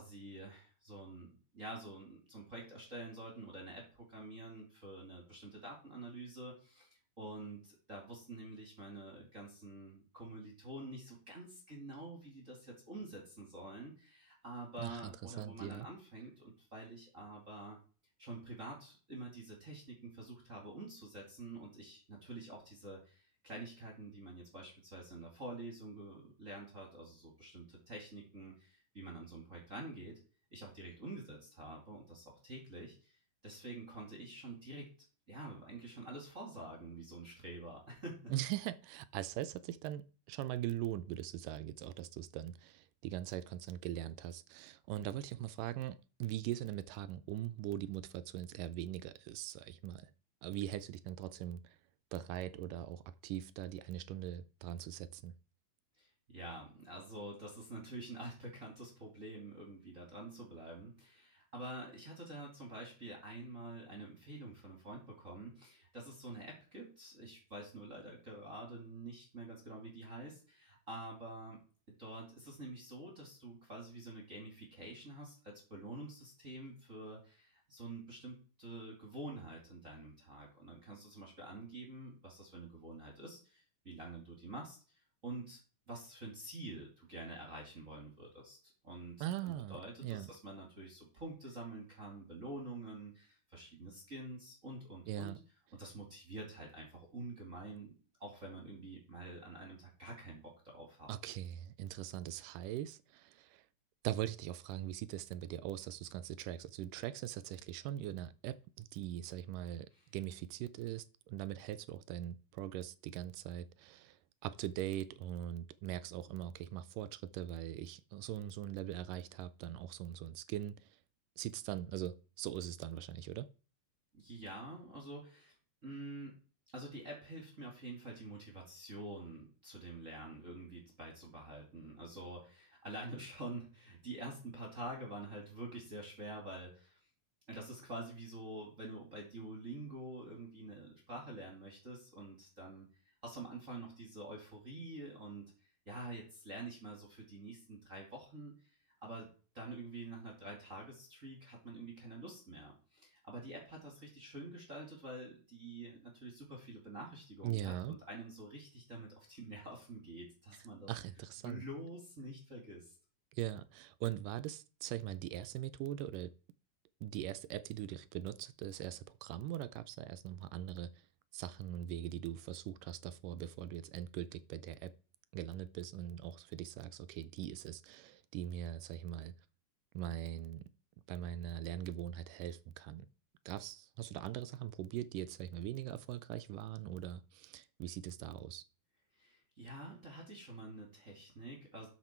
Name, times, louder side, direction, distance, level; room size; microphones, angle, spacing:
voice 1, 0.0-17.8 18.2-30.2 30.5-33.2 33.4-34.9 35.3-38.3 56.0-56.1 56.3-71.6 72.0-84.8 85.2-85.6 85.9-88.6 88.8-95.3 95.8-97.9 98.2-101.2 124.1-125.5 125.8-126.4 126.7-137.0 137.5-142.9 143.2-145.5 145.9-148.5 149.0-149.3 149.5-160.9 161.4-163.0 189.2-191.9, right 2 dB, 25° right, 2.5 m, -48 dB
voice 2, 14.8-15.9 38.3-50.1 50.4-51.8 52.1-55.4 89.2-90.3 95.1-95.4 101.1-103.6 104.0-114.2 114.4-120.8 121.4-123.5 157.4-158.0 160.9-161.7 163.3-166.3 167.0-170.9 171.3-174.9 175.3-179.4 179.9-180.7 181.1-183.1 183.5-188.6, right 12 dB, 85° right, 2.2 m, -41 dB
12.5 x 6.0 x 4.4 m
omnidirectional pair, 3.8 m